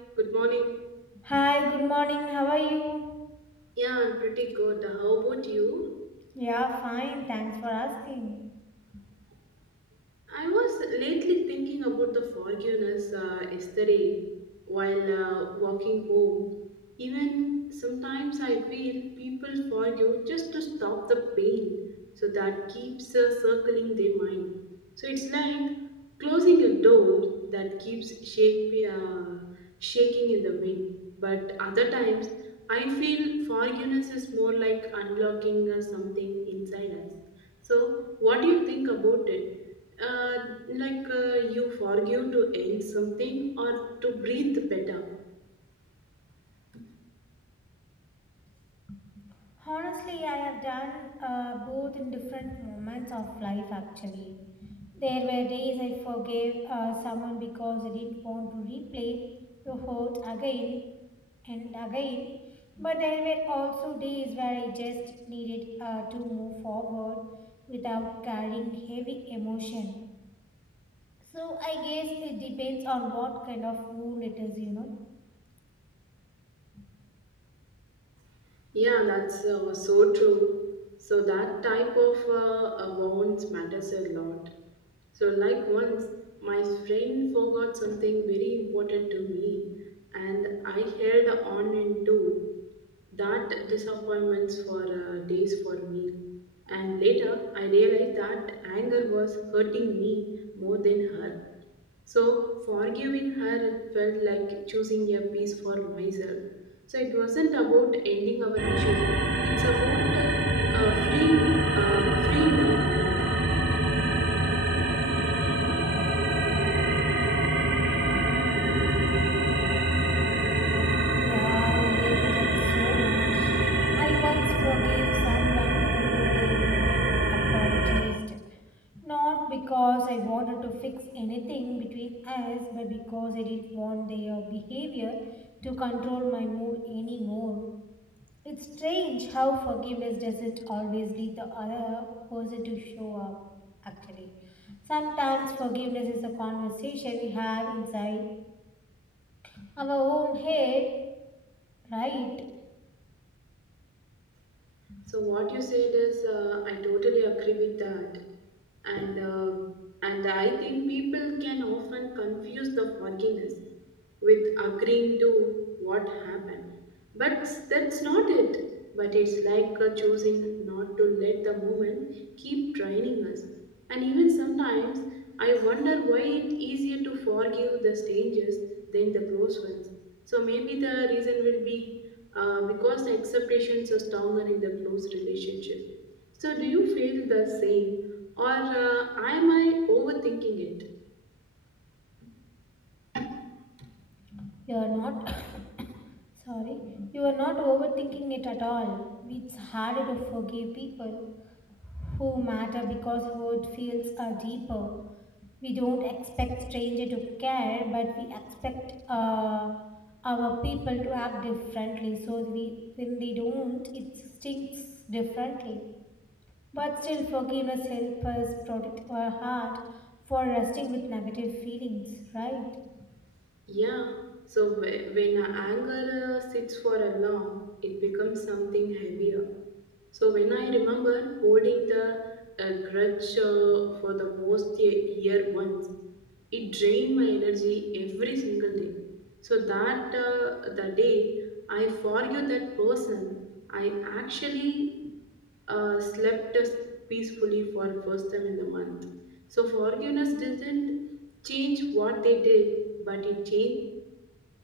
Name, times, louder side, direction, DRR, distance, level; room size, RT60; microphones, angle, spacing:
voice 1, 0.2-0.7 3.8-5.8 10.3-14.2 14.7-16.4 17.0-21.7 22.2-24.5 25.0-25.6 26.2-29.4 29.8-30.8 31.2-32.3 32.7-37.1 37.7-37.9 38.2-39.4 40.0-45.0 78.7-80.5 81.1-84.4 85.2-86.0 86.4-89.6 90.1-92.4 93.1-96.1 96.7-100.2 100.5-101.3 102.1-102.4 102.7-106.4 106.9-109.1 109.4-110.4 110.7-113.2 155.1-158.1 158.8-159.6 160.0-163.5 164.2-165.5 165.8-166.6 167.1-168.5 168.9-172.0 172.4-173.4 173.9-175.0 175.4-178.6 178.9-179.8 180.3-181.9 182.3-185.8 186.4-187.9 188.4-190.7 193.1-193.4 223.7-224.1 224.5-229.4 230.2-232.2 232.6-235.8 236.5-238.9 239.5-241.3 241.7-243.3 243.7-244.9 245.7-246.7 247.1-249.0 249.6-250.9 251.4-252.7 253.0-253.7, right 2 dB, 70° right, 6 dB, 5.1 m, -26 dB
voice 2, 1.2-3.0 5.6-5.7 6.3-8.4 49.6-54.3 54.6-59.2 59.6-60.8 61.4-62.2 62.8-65.0 65.3-67.2 67.7-69.9 71.3-74.9 120.4-120.5 121.2-123.6 124.0-128.4 129.0-135.2 135.6-137.7 138.4-142.1 142.3-143.3 143.8-144.3 144.7-148.2 149.6-150.9 151.8-152.3 194.3-195.9 196.5-201.2 202.0-204.9 205.6-208.7 209.1-209.7 210.2-212.7 213.0-214.0 214.4-214.7 215.1-215.8 216.7-219.7 220.3-222.0 222.3-222.6, equal, 5° left, 2 dB, 5.7 m, -31 dB
sound 1, 108.6-128.0, right 1 dB, 55° right, 6.1 m, -25 dB
30.0 x 27.5 x 4.5 m, 1.0 s
head